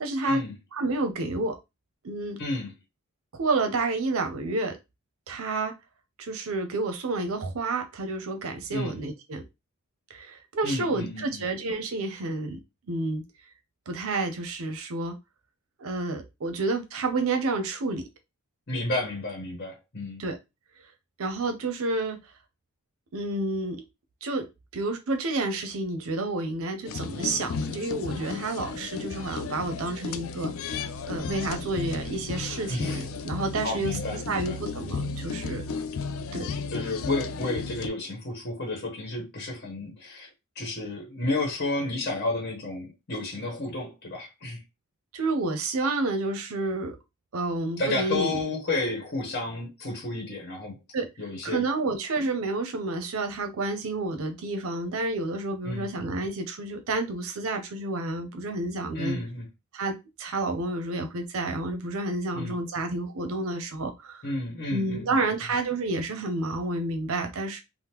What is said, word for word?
但是他嗯。他没有给我。嗯，嗯。过了大概一两个月，他就是给我送了一个花，他就说感谢我嗯。那天。但是嗯我就觉得嗯嗯。这件事情很嗯，不太就是说呃，我觉得他不应该这样处理。明白明白明白，嗯。对，然后就是嗯，就比如说这件事情，你觉得我应该去怎么想呢？就因为我觉得他老是就是好像把我当成一个，呃，为他做一点一些事情的人，然后但好，是又私明白。下又不怎么就是对。就是为为这个友情付出，或者说平时不是很就是没有说你想要的那种友情的互动，对吧？就是我希望的就是，呃，我们大家不仅仅都会互相付出一点，然后对，有一些可能我确实没有什么需要他关心我的地方，但是有的时候比如说嗯。想跟他一起出去单独私下出去玩，不是很想跟嗯嗯。她她老公有时候也会在，然后就不是很想这嗯。种家庭活动的时候嗯嗯嗯，当然嗯嗯。他就是也是很忙，我也明白，但是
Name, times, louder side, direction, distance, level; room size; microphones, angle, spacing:
voice 1, 0.0-0.4 0.7-1.6 2.0-2.4 3.3-4.8 5.3-5.7 6.2-9.4 10.1-12.6 12.9-13.2 13.9-15.2 15.8-18.1 20.2-20.4 21.2-22.2 23.1-23.8 24.2-24.5 24.7-30.5 31.1-33.9 34.3-35.6 36.3-36.5 45.1-47.0 47.3-48.4 50.9-51.1 51.4-59.2 59.7-64.2 64.7-67.6, right 2 dB, 65° right, 0.5 m, -30 dB
voice 2, 2.4-2.7 8.7-8.9 10.6-11.4 18.7-20.2 32.7-33.0 33.6-34.6 36.7-40.3 40.6-44.6 47.8-50.8 51.2-51.6 55.6-55.9 58.9-59.5 62.3-62.5 64.2-65.4, left 2 dB, 45° left, 1.1 m, -31 dB
sound 1, 26.9-37.9, left 5 dB, 65° left, 0.3 m, -34 dB
3.5 x 2.0 x 2.9 m
head